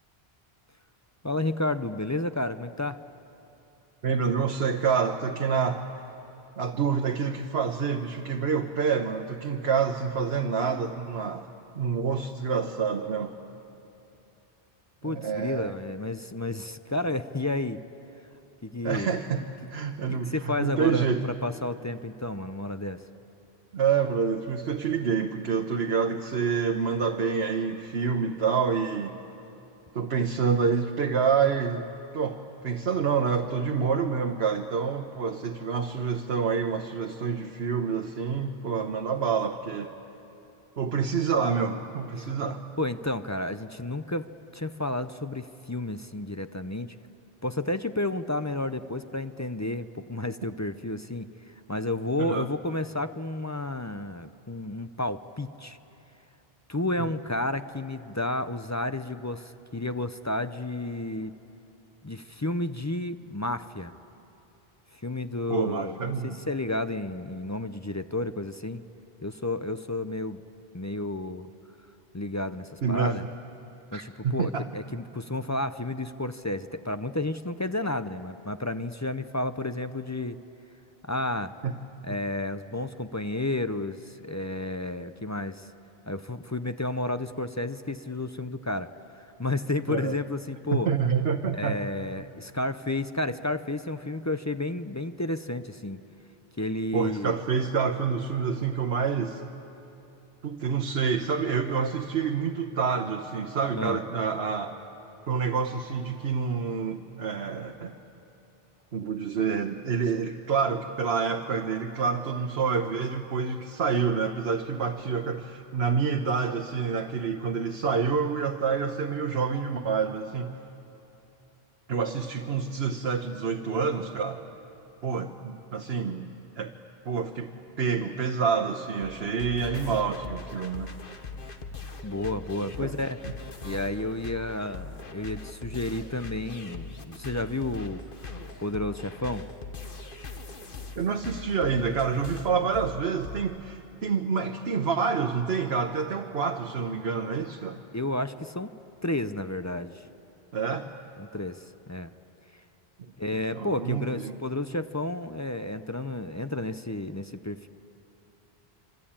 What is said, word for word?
Fala, Ricardo, beleza, cara? Como é que tá? Bem, Bruno, não sei, cara. Tô aqui na, na dúvida aqui do que fazer, bicho. Eu quebrei o pé, mano. Tô aqui em casa sem fazer nada, numa, um osso desgraçado, meu. Putz, grila, é, mas, mas, cara, e aí? O que, que, que, Eu que não, que você faz não tem agora pra jeito. passar o tempo, então, mano, uma hora dessa? É, brother, por isso que eu te liguei, porque eu tô ligado que você manda bem aí em filme e tal, e tô pensando aí de pegar e. Bom, pensando não, né? Eu tô de molho mesmo, cara. Então, pô, se tiver uma sugestão aí, umas sugestões de filmes assim, pô, manda bala, porque vou precisar, meu. Vou precisar. Pô, então, cara, a gente nunca tinha falado sobre filme, assim, diretamente. Posso até te perguntar melhor depois pra entender um pouco mais teu perfil, assim, mas eu vou, eu vou Aham. começar com uma, com um palpite. Tu é um Hum. cara que me dá os ares de gos- queria gostar de de filme de máfia. Filme Pô, do, máfia. não sei se você é ligado em, em nome de diretor e coisa assim. Eu sou eu sou meio meio ligado nessas paradas. Cinéfilo. Então, tipo, pô, é que é que costumam falar, ah, filme do Scorsese. Te- Pra muita gente não quer dizer nada, né? Mas, mas pra mim isso já me fala, por exemplo, de ah, é, Os Bons Companheiros, é, o que mais? Aí eu fu- fui meter uma moral do Scorsese e esqueci do filme do cara. Mas tem, por exemplo, assim, pô, é, Scarface. Cara, Scarface é um filme que eu achei bem, bem interessante, assim. Que Pô, ele. Scarface, cara, foi um dos filmes assim que eu mais. Puta, eu não sei, sabe? Eu, eu assisti ele muito tarde, assim, sabe, cara? Ah, A- a- foi um negócio assim de que não. É, como vou dizer, ele, ele- claro que pela época dele, claro, todo mundo só vai ver depois de que saiu, né? Apesar de que batia. Na minha idade, assim, naquele, quando ele saiu, eu já, tá, ia ser meio jovem demais, mas assim. Eu assisti com uns dezessete, dezoito anos, cara. Pô, assim, é, pô, eu fiquei pego, pesado, assim, achei animal, assim, o filme, né? boa, boa. Pois é. E aí eu ia, eu ia te sugerir também. Você já viu o Poderoso Chefão? Eu não assisti ainda, cara, já ouvi falar várias vezes, tem, tem, mas que tem vários, não tem, cara? Tem até o quatro, se eu não me engano, não é isso, cara? Eu acho que são três, na verdade. É? São três, é. É, pô, Não, aqui o não Gran- vi. Poderoso Chefão é, entrando, entra nesse, nesse perfil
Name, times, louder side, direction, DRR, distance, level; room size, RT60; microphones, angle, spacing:
voice 1, 1.2-3.0 10.6-10.9 15.0-17.8 18.6-19.2 20.1-23.0 42.2-42.3 42.8-46.9 47.4-55.8 56.7-61.3 62.0-63.9 64.9-68.8 69.2-70.4 70.7-71.5 72.1-73.3 73.9-80.4 81.0-81.5 82.0-85.7 86.1-88.9 89.4-90.9 91.5-96.0 96.6-97.4 103.7-104.0 132.0-133.2 133.6-138.0 138.6-139.5 147.9-148.7 149.0-150.1 151.2-152.1 153.2-157.7, left 2 dB, 20° left, 11 dB, 0.5 m, -31 dB
voice 2, 4.0-5.8 6.6-11.4 11.7-13.3 15.0-15.7 18.8-21.3 23.7-29.1 29.9-31.9 32.1-39.9 40.8-42.6 52.2-52.5 65.5-66.4 72.8-73.2 73.9-74.7 81.6-81.8 89.9-90.2 90.7-91.8 96.9-99.4 100.4-104.7 105.3-107.9 108.9-120.5 121.9-124.4 125.0-126.3 126.6-126.7 127.1-127.5 127.8-130.9 132.6-132.9 141.0-147.8 150.5-150.9 153.5-154.3, right 6 dB, 80° right, 4 dB, 1.2 m, -27 dB
sound 1, 129.0-143.4, left 4 dB, 60° left, 1.6 m, -40 dB
26.5 x 25.5 x 8.8 m, 2.9 s
omnidirectional pair, 1.0 m